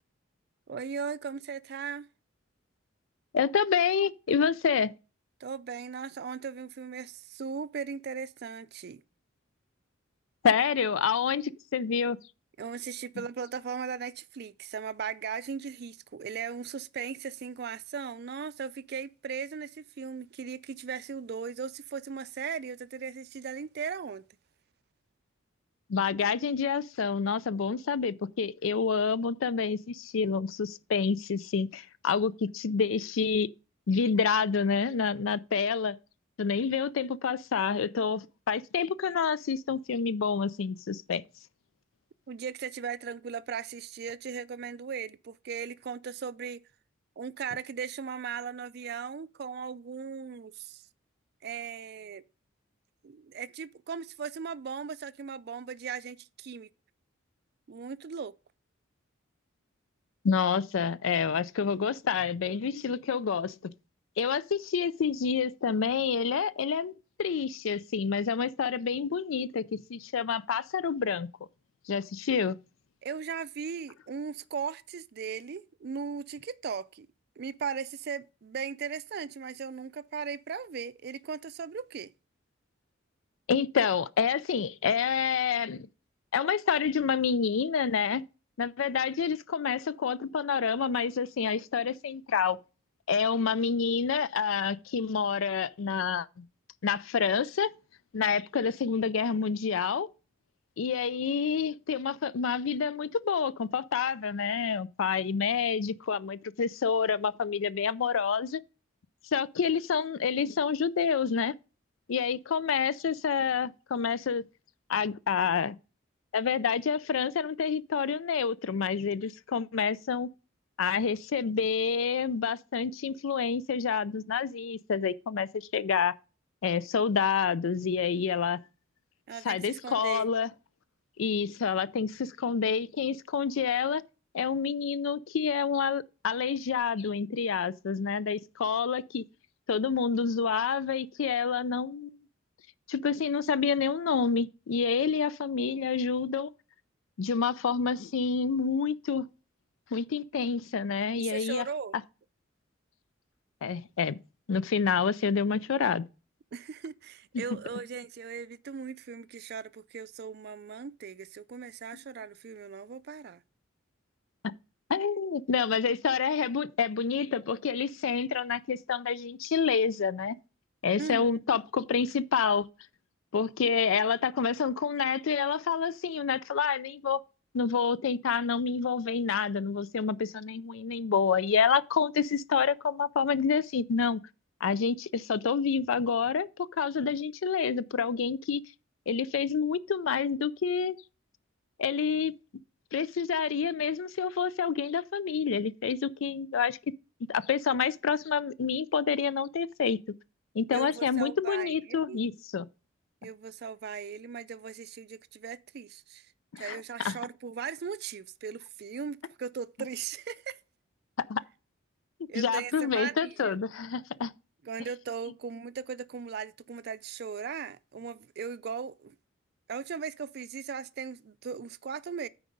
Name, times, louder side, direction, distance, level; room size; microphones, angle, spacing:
voice 1, 0.7-2.1 5.4-9.0 12.6-24.2 42.3-46.6 47.2-50.8 51.4-52.2 53.0-56.7 57.7-58.4 73.0-77.1 77.4-82.1 129.3-130.3 151.2-151.9 156.5-163.4 171.0-171.4 200.7-202.2 203.2-206.3 206.6-210.6 212.3-213.5 214.6-219.1 219.7-222.3, right 6 dB, 55° right, 0.4 m, -38 dB
voice 2, 3.3-4.9 10.4-12.2 25.9-33.5 33.9-36.0 36.4-41.2 60.2-63.7 64.2-66.9 67.2-71.3 71.9-72.6 83.5-85.9 86.3-88.2 88.6-92.6 93.1-96.5 96.8-97.7 98.1-100.1 100.8-108.6 109.3-111.5 112.1-114.4 114.9-115.8 116.3-120.3 120.8-126.1 126.6-128.6 129.4-130.5 131.2-134.0 134.3-139.2 139.7-142.2 142.9-146.5 147.2-149.3 149.9-151.7 153.6-154.2 154.5-156.0 157.3-157.4 164.9-170.4 170.8-172.7 173.3-177.2 177.5-184.2 184.6-188.6 189.1-191.0 191.8-192.3 192.9-196.8 197.3-200.0 200.5-202.7 206.5-207.2 211.3-211.4 212.3-214.3, left 6 dB, 90° left, 0.4 m, -28 dB
9.2 x 4.7 x 5.1 m
head